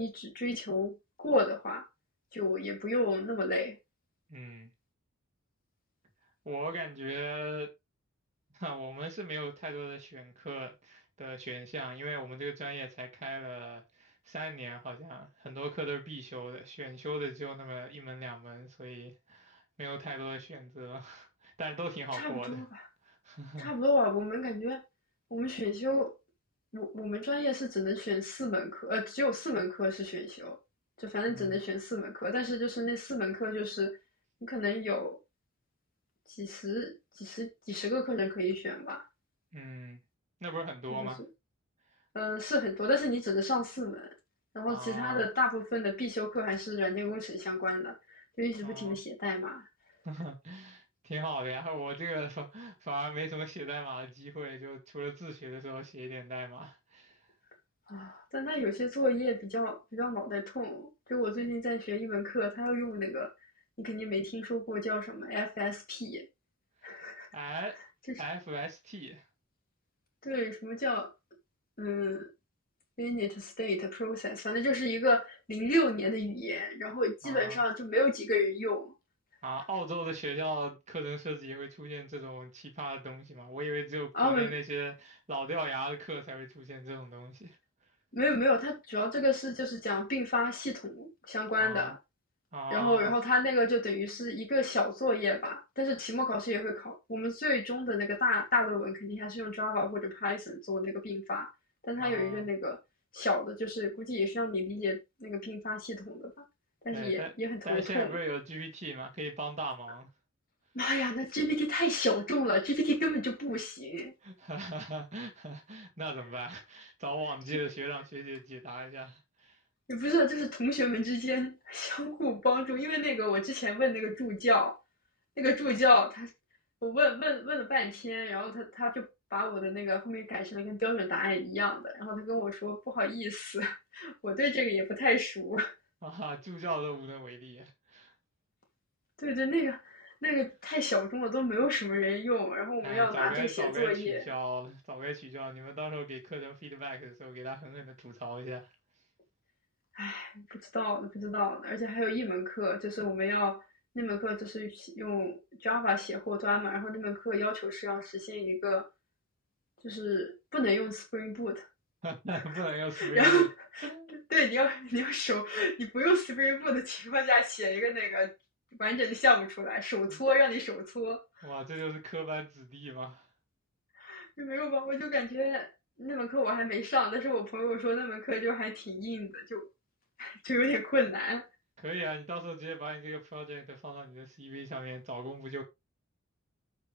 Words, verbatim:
你只追求过的话，就也不用那么累。嗯，我感觉我们是没有太多的选课的选项，因为我们这个专业才开了三年，好像很多课都是必修的，选修的只有那么一门两门，所以没有太多的选择，但是都挺好过的。差不多吧，差不多吧。我们感觉我们选修，我我们专业是只能选四门课，呃，只有四门课是选修，就反正只能选四门课，嗯、但是就是那四门课就是你可能有几十、几十、几十个课程可以选吧。嗯，那不是很多吗？嗯、呃，是很多，但是你只能上四门，然后其他的大部分的必修课还是软件工程相关的，就一直不停的写代码。哦挺好的呀，我这个反反而没什么写代码的机会，就除了自学的时候写一点代码。啊，但它有些作业比较比较脑袋痛。就我最近在学一门课，它要用那个，你肯定没听说过叫什么 F S P。哎，这是 F S T。对，什么叫嗯 Init State Process， 反正就是一个零六年的语言，然后基本上就没有几个人用。啊，澳洲的学校课程设计也会出现这种奇葩的东西吗？我以为只有国内那些老掉牙的课才会出现这种东西。没有没有，它主要这个是就是讲并发系统相关的，啊、然后然后它那个就等于是一个小作业吧，但是期末考试也会考。我们最终的那个大大论文肯定还是用 Java 或者 Python 做那个并发，但它有一个那个小的，就是估计也是让你理解那个并发系统的吧。但是也也很头痛。现在不是有 G P T 吗？可以帮大忙。妈呀，那 G P T 太小众了 ，G P T 根本就不行。那怎么办？找往届的学长学姐解答一下。也不是，就是同学们之间相互帮助。因为那个我之前问那个助教，那个助教他，我问问问了半天，然后他他就把我的那个后面改成了跟标准答案一样的，然后他跟我说不好意思，我对这个也不太熟。啊，助教都无能为力。对对，那个那个太小众了，都没有什么人用。然后我们要拿这写作业。早该取消了，早该取消。你们到时候给课程 feedback 的时候，给他狠狠的吐槽一下。唉，不知道了，不知道了。而且还有一门课，就是我们要那门课就是用 Java 写后端嘛，然后那门课要求是要实现一个，就是不能用 Spring Boot。不能用 Spring Boot。对，你要你要手，你不用 Spring Boot 的情况下写一个那个完整的项目出来，手搓让你手搓。哇，这就是科班子弟吗？没有吧，我就感觉那门课我还没上，但是我朋友说那门课就还挺硬的，就就有点困难。可以啊，你到时候直接把你这个 project 放到你的 C V 上面，找工不就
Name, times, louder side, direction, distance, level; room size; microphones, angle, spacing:
voice 1, 0.0-1.8 2.3-3.8 22.1-22.8 23.6-24.8 25.3-26.1 26.7-30.6 31.0-34.0 34.4-35.2 36.4-39.0 40.9-41.3 42.1-44.1 44.5-48.0 48.4-49.6 57.9-63.3 63.8-66.2 66.8-67.3 70.2-71.1 71.8-72.2 73.0-78.9 84.1-84.5 88.1-92.0 92.7-101.5 101.8-102.8 103.1-106.3 106.8-108.1 110.7-114.1 119.9-124.7 125.4-126.3 126.8-135.7 139.2-144.2 149.9-153.6 153.9-158.9 159.8-161.7 162.3-162.4 163.0-163.5 163.7-163.9 164.3-168.3 168.8-171.5 174.0-175.7 176.0-179.6 180.2-181.5, left 2 dB, 40° left, 2.8 m, -31 dB
voice 2, 4.3-4.7 6.5-7.7 8.5-22.6 23.1-23.7 31.3-31.6 39.5-40.0 40.4-41.2 44.7-45.2 48.6-49.0 50.0-57.2 67.3-67.8 68.2-69.2 77.2-77.6 79.4-87.6 91.6-91.9 92.5-93.1 102.0-102.5 106.9-107.3 107.6-110.1 114.2-119.6 136.0-138.1 142.8-148.7 162.0-163.5 163.8-164.1 170.1-170.2 171.4-173.3 181.8-185.6, right 1 dB, 30° right, 1.9 m, -39 dB
14.0 x 5.1 x 3.3 m
head